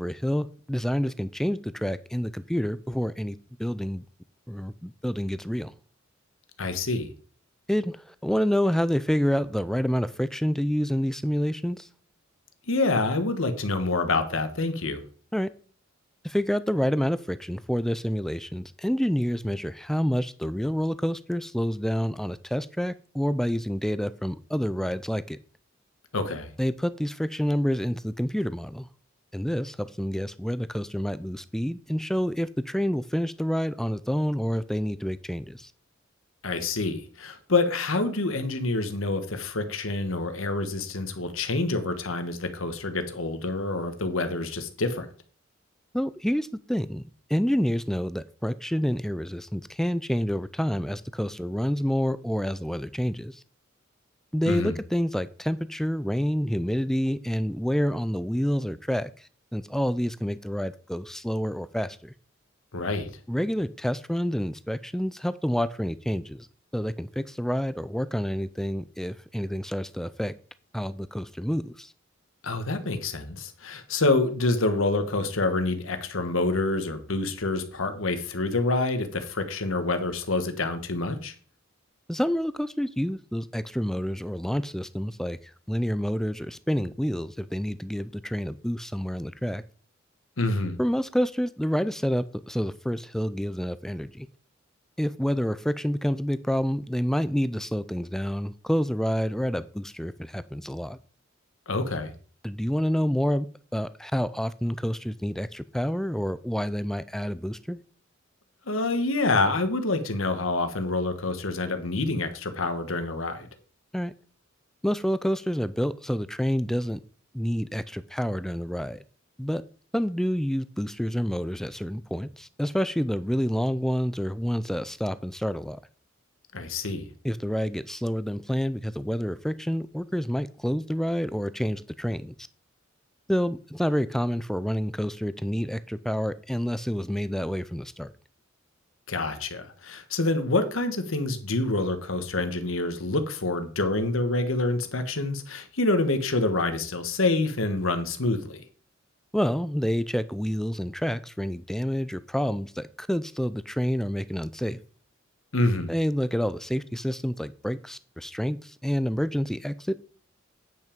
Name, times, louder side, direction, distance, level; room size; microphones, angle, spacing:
voice 1, 0.0-4.0 4.5-5.7 7.7-11.9 15.3-15.5 16.2-25.4 26.6-28.9 29.3-35.7 45.9-47.0 47.3-53.4 54.3-62.1 63.3-66.5 66.7-70.3 70.7-71.9 82.1-85.4 85.7-89.6 90.8-94.3 95.0-101.0 102.4-103.5 103.7-107.8 113.9-114.1 114.8-117.0 117.3-119.0 119.4-119.6 119.9-125.8 127.2-132.4 133.3-138.1 149.3-154.8 155.9-159.9, equal, ahead, 0.4 m, -28 dB
voice 2, 6.6-7.1 12.7-15.0 26.1-26.5 36.4-45.1 54.5-54.8 62.7-63.1 72.4-81.3 90.4-90.8 101.7-102.1 108.7-113.5 126.5-127.1 139.1-148.6 155.5-155.9, left 2 dB, 85° left, 1.3 m, -27 dB
9.3 x 5.8 x 5.2 m
head